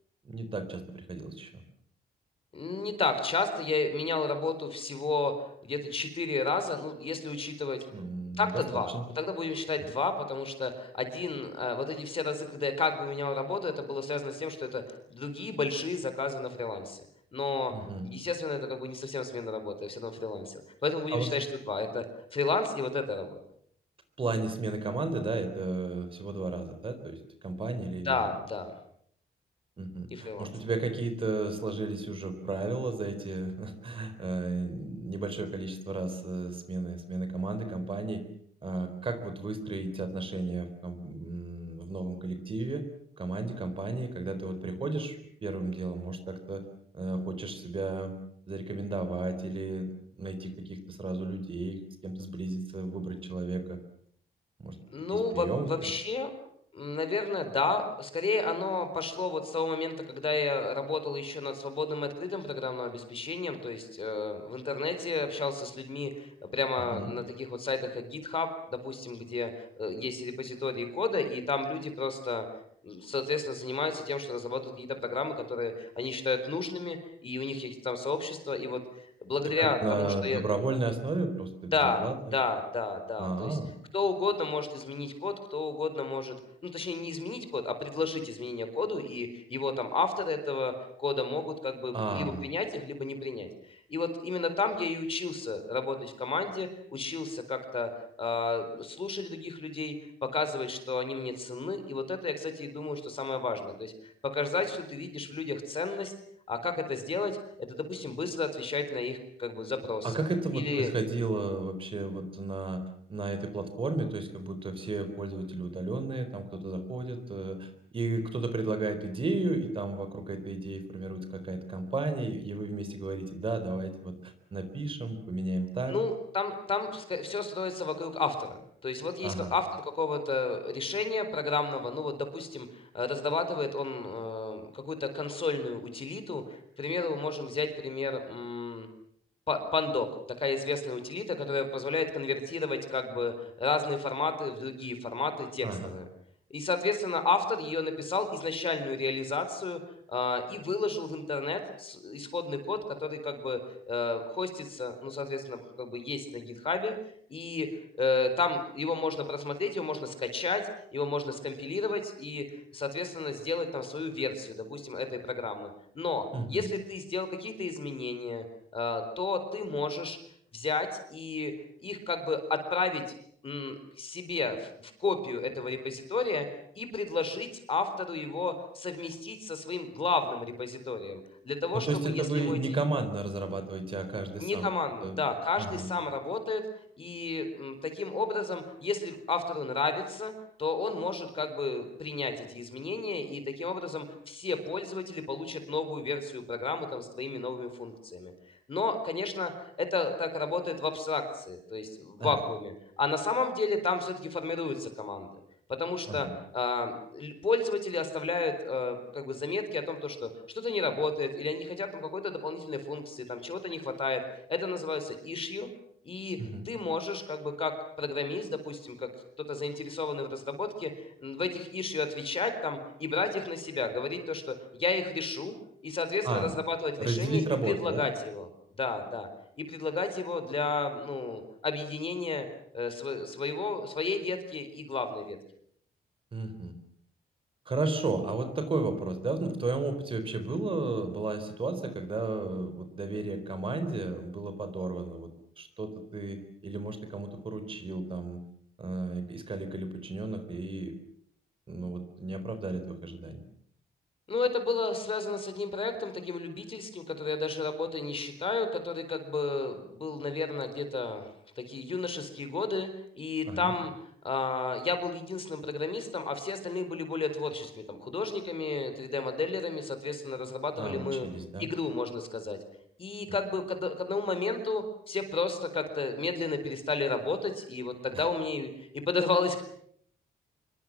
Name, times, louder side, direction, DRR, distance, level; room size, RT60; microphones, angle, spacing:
voice 1, 0.2-1.5 7.9-8.6 8.9-9.1 17.7-18.1 21.1-21.4 24.2-28.3 29.8-38.2 38.6-42.8 43.2-45.2 45.4-46.6 46.9-48.2 48.5-49.9 50.2-53.8 54.6-54.8 55.1-55.9 66.9-67.1 79.6-82.4 83.2-83.7 91.9-92.5 110.0-112.8 113.1-125.9 129.2-129.5 145.6-146.0 166.3-166.7 181.7-184.7 185.0-185.2 185.6-185.9 202.2-202.3 206.1-206.2 216.4-216.7 226.2-226.5 227.0-228.0 236.3-236.7 237.7-245.3 245.6-248.4 248.8-250.9 251.7-253.4 263.5-263.7 270.8-271.7 273.3-273.4 278.1-278.2, right 3 dB, 30° right, 9 dB, 4.2 m, -33 dB
voice 2, 2.5-7.8 8.4-14.8 15.1-17.0 17.3-17.7 18.0-22.0 22.3-23.3 28.0-28.7 30.1-30.5 54.9-56.3 56.7-72.4 72.8-80.4 81.7-83.6 83.9-86.4 86.6-90.7 91.0-97.9 98.2-99.9 100.3-106.1 106.5-110.1 110.5-110.9 125.9-128.6 128.8-129.7 129.9-138.9 139.5-140.1 140.4-146.0 146.5-149.8 150.1-153.6 153.9-156.9 157.3-157.7 158.0-160.6 160.9-168.4 168.7-170.2 170.5-171.5 171.8-173.0 173.4-174.7 175.0-176.5 176.8-181.2 181.4-182.6 184.4-186.6 187.0-190.3 190.6-198.3 198.7-199.5 199.8-205.3 205.8-206.3 206.5-214.2 214.5-215.7 216.0-216.4 216.6-219.1 219.4-225.5 225.8-227.4 227.7-229.3 229.6-232.5 232.7-235.4 254.3-261.3 261.6-262.9 263.1-263.9 264.2-271.3 271.6-272.6 273.0-279.7, left 4 dB, 35° left, 9 dB, 4.2 m, -32 dB
26.0 x 24.0 x 7.7 m, 0.66 s
wide cardioid pair, 160°, 17 cm